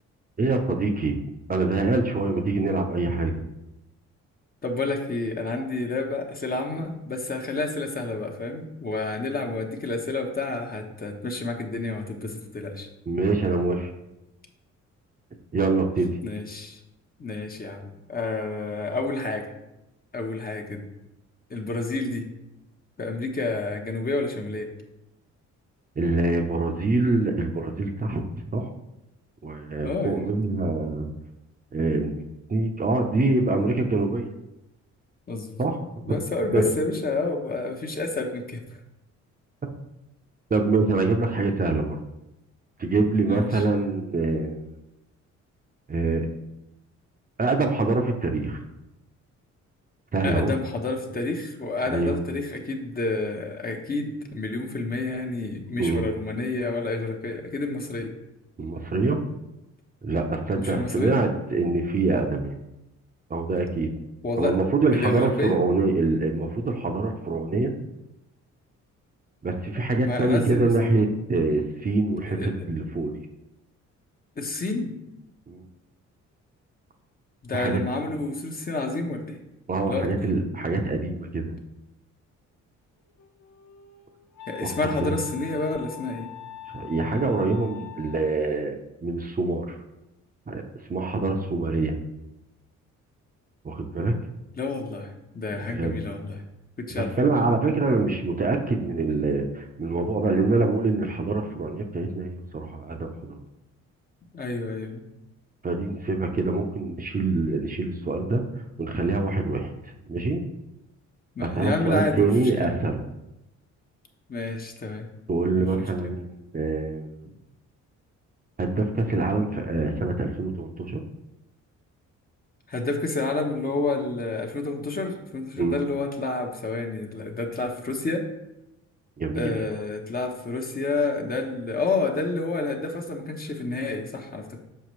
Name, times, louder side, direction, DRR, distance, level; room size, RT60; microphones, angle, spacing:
voice 1, 0.4-1.2 1.5-3.4 13.1-13.9 15.5-16.2 26.0-28.2 28.5-28.7 29.4-31.1 31.7-32.2 32.5-34.3 35.6-35.8 36.5-36.6 40.5-42.0 42.8-44.7 45.9-46.3 47.4-48.6 50.1-50.5 51.9-52.2 55.8-56.0 58.6-59.2 60.0-62.6 63.3-63.9 64.4-67.7 69.4-73.2 75.5-75.6 77.5-77.8 79.7-81.5 85.0-85.2 86.7-88.8 89.0-89.8 90.5-90.6 90.9-91.9 93.6-94.1 95.7-95.9 96.9-103.4 105.6-108.4 108.8-109.7 110.1-110.4 111.4-113.0 115.3-117.1 118.6-121.0 125.6-125.8 129.2-129.5, right 3 dB, 30° right, 3 dB, 0.8 m, -25 dB
voice 2, 4.6-12.9 16.2-16.8 17.2-17.8 18.1-19.5 20.1-20.8 21.5-22.3 23.0-24.7 29.8-30.3 35.3-35.7 36.1-38.8 43.2-43.6 50.2-58.1 60.5-61.2 64.2-64.6 64.9-65.6 69.8-70.7 72.3-72.7 74.4-74.9 77.4-79.4 79.9-80.2 84.5-86.3 94.6-96.4 96.8-97.5 104.3-105.1 111.4-112.7 114.3-115.1 115.4-115.7 122.7-128.3 129.3-134.6, left 3 dB, 30° left, 3 dB, 1.0 m, -29 dB
Wind instrument woodwind instrument, 83.0-88.5, left 13 dB, 65° left, 0.8 m, -43 dB
6.7 x 5.0 x 3.2 m, 0.90 s
cardioid pair, 90°, 30 cm